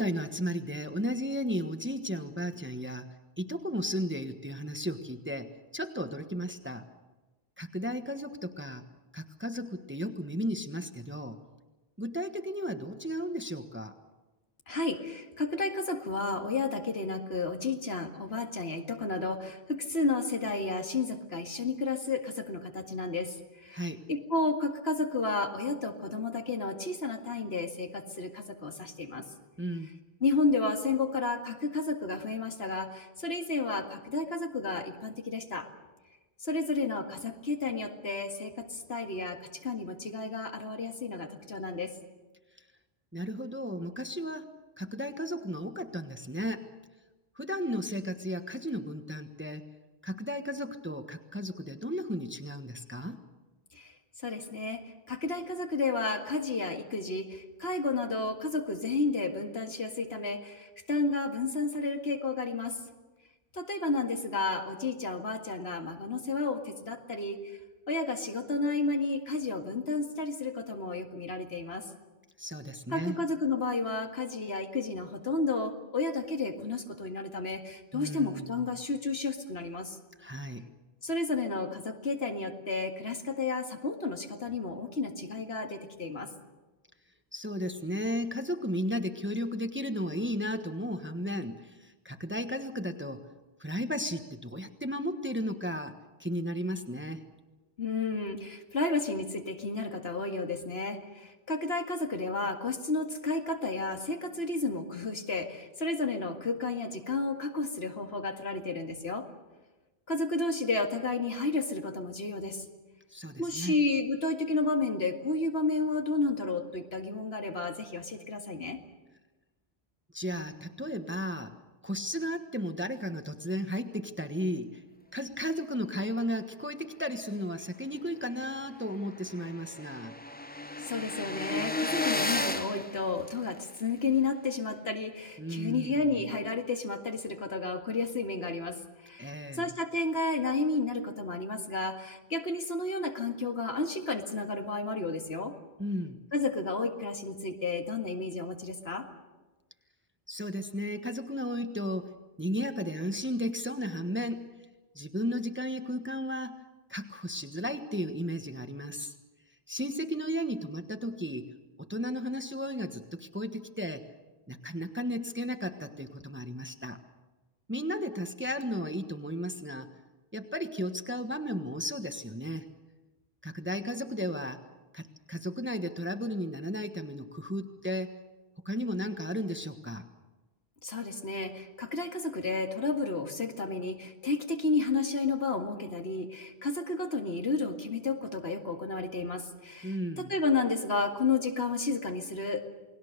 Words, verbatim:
兄弟の集まりで同じ家におじいちゃんおばあちゃんやいとこも住んでいるっていう話を聞いてちょっと驚きました。拡大家族とか核家族ってよく耳にしますけど、具体的にはどう違うんでしょうか？はい。拡大家族は親だけでなく、おじいちゃん、おばあちゃんやいとこなど、複数の世代や親族が一緒に暮らす家族の形なんです。はい。一方、核家族は親と子供だけの小さな単位で生活する家族を指しています。うん。日本では戦後から核家族が増えましたが、それ以前は拡大家族が一般的でした。それぞれの家族形態によって生活スタイルや価値観にも違いが現れやすいのが特徴なんです。なるほど。昔は拡大家族が多かったんですね。普段の生活や家事の分担って拡大家族と核家族でどんな風に違うんですか？そうですね。拡大家族では家事や育児、介護など家族全員で分担しやすいため、負担が分散される傾向があります。例えばなんですが、おじいちゃんおばあちゃんが孫の世話を手伝ったり、親が仕事の合間に家事を分担したりすることもよく見られています。そうですね。核家族の場合は家事や育児のほとんどを親だけでこなすことになるため、どうしても負担が集中しやすくなります。はい。それぞれの家族形態によって暮らし方やサポートの仕方にも大きな違いが出てきています。そうですね。家族みんなで協力できるのはいいなと思う反面、拡大家族だとプライバシーってどうやって守っているのか気になりますね。うーん、プライバシーについて気になる方は多いようですね。拡大家族では個室の使い方や生活リズムを工夫して、それぞれの空間や時間を確保する方法が取られているんですよ。家族同士でお互いに配慮することも重要です。もそうですね。し具体的な場面でこういう場面はどうなんだろうといった疑問があれば、ぜひ教えてくださいね。じゃあ、例えば、個室があっても誰かが突然入ってきたり、家家族の会話が聞こえてきたりするのは避けにくいかなと思ってしまいますが。そうですよね。家族の人数が多いと音が筒抜けになってしまったり、う急に部屋にん。入られてしまったりすることが起こりやすい面があります。そうしたええ点が悩みになることもありますが、逆にそのような環境が安心感につながる場合もあるようですよ。うん。家族が多い暮らしについてどんなイメージをお持ちですか？そうですね。家族が多いと賑やかで安心できそうな反面、自分の時間や空間は確保しづらいっていうイメージがあります。親戚の家に泊まった時、大人の話し声がずっと聞こえてきて、なかなか寝つけなかったっていうことがありました。みんなで助け合うのはいいと思いますが、やっぱり気を使う場面も多そうですよね。拡大家族では、か家族内でトラブルにならないための工夫って他にも何かあるんでしょうか？そうですね。拡大家族でトラブルを防ぐために定期的に話し合いの場を設けたり、家族ごとにルールを決めておくことがよく行われています。うん。例えばなんですが、この時間は静かにする。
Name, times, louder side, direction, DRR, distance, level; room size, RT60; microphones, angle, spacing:
voice 1, 0.0-3.1 3.4-5.5 5.7-6.8 7.6-8.8 9.1-11.4 12.0-13.9 23.7-24.0 29.6-29.9 43.1-44.5 44.8-46.7 47.3-49.6 50.0-53.2 72.4-73.2 77.9-78.7 80.2-80.7 87.3-93.2 93.6-95.9 96.2-97.2 113.1-113.7 120.1-121.6 121.8-124.8 125.1-130.1 135.4-136.3 139.2-139.7 145.8-146.2 150.3-154.5 154.9-156.6 156.9-159.1 159.7-161.5 161.8-164.0 164.5-167.0 167.7-169.9 170.3-172.7 173.4-174.6 174.9-178.1 178.6-180.1 189.8-190.3, equal, 10° right, 7 dB, 1.3 m, -34 dB
voice 2, 14.7-23.8 24.1-29.3 30.2-35.7 36.4-41.9 53.7-53.9 54.2-62.8 63.5-67.6 67.9-71.9 72.9-80.0 81.0-86.3 97.8-109.3 110.1-112.6 113.4-118.8 130.8-145.6 146.3-149.1 180.8-192.7, left 3 dB, 75° left, 4 dB, 2.2 m, -32 dB
sound 1, 128.2-128.3 128.7-128.8 128.9-133.8, left 2 dB, 10° left, 0.6 m, -34 dB
29.0 x 20.0 x 6.6 m, 1.2 s
omnidirectional pair, 1.1 m